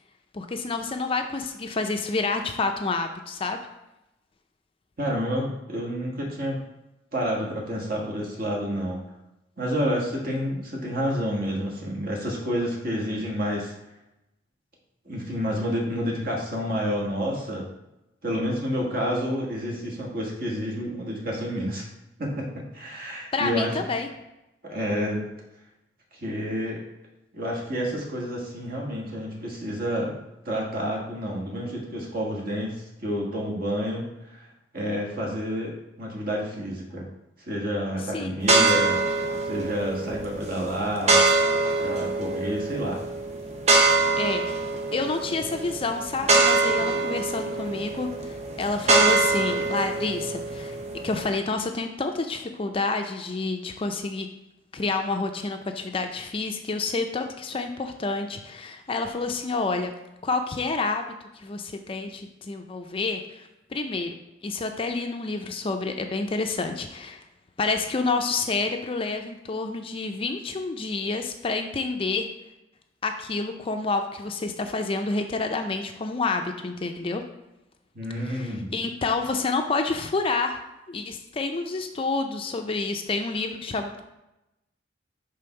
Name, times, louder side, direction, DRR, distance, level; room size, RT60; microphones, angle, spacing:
voice 1, 0.3-3.6 23.3-24.1 38.1-38.4 44.2-44.6 44.9-50.8 51.0-54.3 54.7-59.9 60.2-64.1 64.4-67.2 67.6-72.3 73.0-77.2 78.2-80.6 80.9-84.0, left 3 dB, 30° left, 6 dB, 0.4 m, -29 dB
voice 2, 5.0-6.6 7.1-9.0 9.6-13.7 15.0-17.7 18.2-21.8 22.2-23.9 24.6-25.2 26.1-26.8 27.3-30.2 30.4-34.5 34.7-37.1 37.5-41.2 41.8-43.0 77.9-78.7, equal, 55° right, -2 dB, 1.5 m, -29 dB
sound 1, 38.4-51.3, right 3 dB, 35° right, 0.8 m, -24 dB
5.3 x 3.4 x 5.6 m, 0.92 s
head